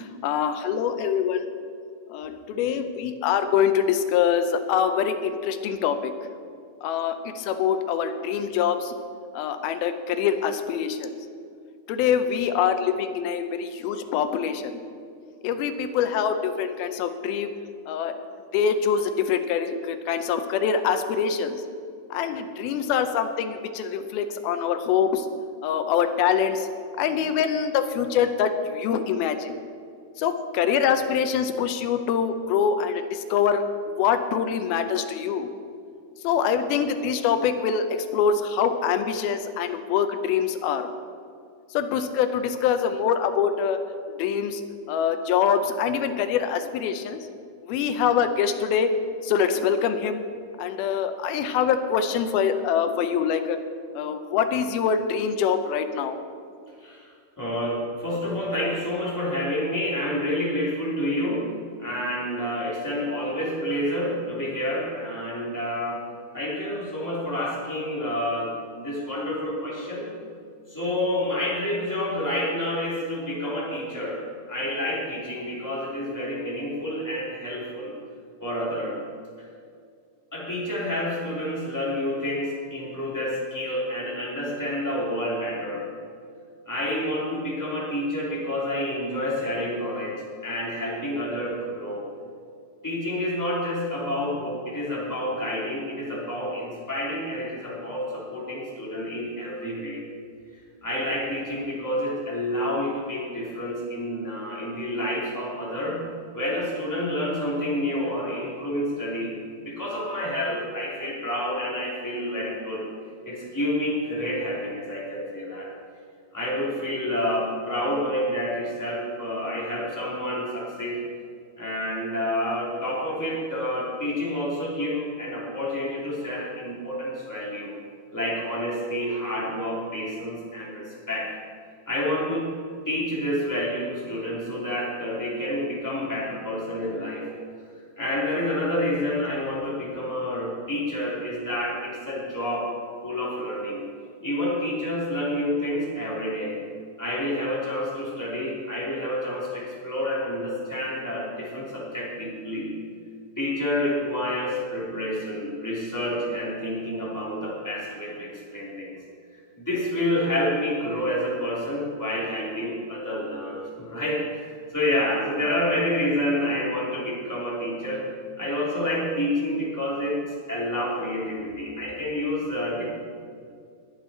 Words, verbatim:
Uh, hello everyone. Uh, today we are going to discuss a very interesting topic. Uh, it's about our dream jobs uh, and uh, career aspirations. Today we are living in a very huge population. Every people have different kinds of dream. Uh, they choose different ki- kinds of career aspirations. And dreams are something which reflects on our hopes, uh, our talents, and even the future that you imagine. So, career aspirations push you to grow and discover what truly matters to you. So, I think that this topic will explore how ambitious and work dreams are. So, to, discuss- to discuss more about uh, dreams, uh, jobs, and even career aspirations, we have a guest today. So, let's welcome him. And uh, I have a question for uh, for you. Like, uh, uh, what is your dream job right now? Uh, first of all, thank you so much for having me. I'm really grateful to you, and uh, it's an always pleasure to be here. And uh, thank you so much for asking uh, this wonderful question. So, my dream job right now is to become a teacher. I like teaching because it is very meaningful and helpful for other. A teacher helps students learn new things, improve their skill, and understand the world better. I want to become a teacher because I enjoy sharing knowledge and helping others grow. Teaching is not just about book, it is about guiding, it is about inspiring, and it is about supporting students in every way. I like teaching because it allow me to make difference in uh, in the lives of other. When a student learns something new or improve in study because of my help, I feel proud and I feel very good. It's give me great happiness. I can say that. I would feel uh, proud knowing that itself uh, I help someone succeed. And uh, top of it, uh, teaching also give an opportunity to share important value like honesty, hard work, patience, and respect. I want to teach this value to students so that uh, they can become better person in life. And there is another reason I want to become a teacher is that it's a job full of learning. Even teachers learn new things every day. I will have a chance to study, I will have a chance to explore and understand a different subject deeply. Teacher requires preparation, research, and thinking about the best way to explain things. This will help me grow as a person while helping other learn, right? So yeah, so there are many reasons I want to become a teacher. I also like teaching because it's allow creativity. I can use uh,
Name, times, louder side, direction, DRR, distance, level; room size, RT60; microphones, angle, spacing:
voice 1, 0.0-1.5 2.1-6.1 6.8-8.9 9.3-11.1 11.9-14.7 15.4-17.5 17.9-18.3 18.5-21.6 22.1-25.3 25.6-26.7 27.0-29.6 30.2-33.6 34.0-35.5 36.2-40.9 41.7-43.8 44.1-44.6 44.9-47.3 47.6-48.9 49.2-50.2 50.6-53.6 54.0-56.2, left 7 dB, 80° left, 8 dB, 2.5 m, -24 dB
voice 2, 56.8-57.1 57.4-66.1 66.3-70.1 70.7-74.2 74.5-77.9 78.4-79.0 80.3-85.8 86.7-92.1 92.8-100.0 100.8-106.0 106.3-109.3 109.6-112.9 113.2-115.7 116.3-121.0 121.6-127.7 128.1-131.3 131.9-132.5 132.8-137.3 138.0-142.7 143.0-143.8 144.2-146.6 147.0-152.7 153.4-159.0 159.6-168.0 168.4-170.2 170.5-172.8, left 1 dB, 5° left, -6 dB, 2.4 m, -28 dB
20.0 x 8.7 x 4.3 m, 2.3 s
omnidirectional pair, 4.5 m